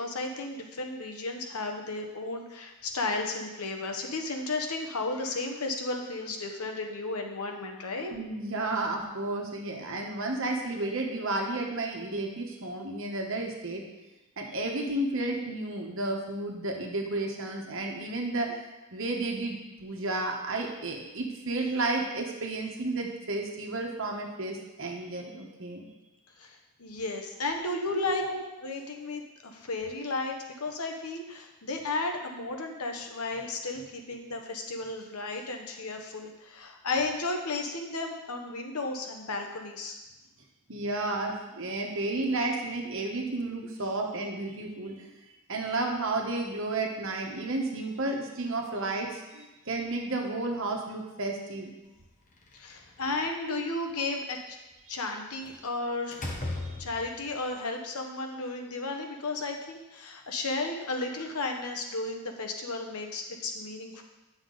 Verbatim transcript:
because I think different regions have their own styles and flavors. It is interesting how the same festival feels different in new environment, right? Yeah, of course. Yeah. And once I celebrated Diwali at my relative's home in another state, and everything felt new. The food, the decorations, and even the way they did puja. I it felt like experiencing the festival from a fresh angle. Okay. Yes, and do you like waiting with uh, fairy lights? Because I feel they add a modern touch while still keeping the festival bright and cheerful. I enjoy placing them on windows and balconies. Yeah, eh, fairy lights make everything look soft and beautiful, and love how they glow at night. Even simple string of lights can make the whole house look festive. And do you give a ch- chanting or charity or help someone during Diwali? Because I think uh, sharing a little kindness during the festival makes it meaningful.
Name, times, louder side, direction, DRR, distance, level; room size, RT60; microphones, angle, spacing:
voice 1, 0.0-8.1 26.4-28.2 28.6-40.0 52.5-54.6 54.9-56.2 56.8-64.0, left 3 dB, 85° left, 4 dB, 1.1 m, -34 dB
voice 2, 8.1-13.8 14.4-18.6 18.9-25.8 27.7-28.4 40.7-45.1 45.5-51.7 53.4-53.6 54.9-55.0 56.5-56.8, right 2 dB, 60° right, 1 dB, 1.2 m, -32 dB
Slam, 52.3-53.3 55.4-55.7 56.1-57.3, left 2 dB, 35° left, 1.0 m, -37 dB
9.4 x 6.0 x 3.9 m, 1.1 s
head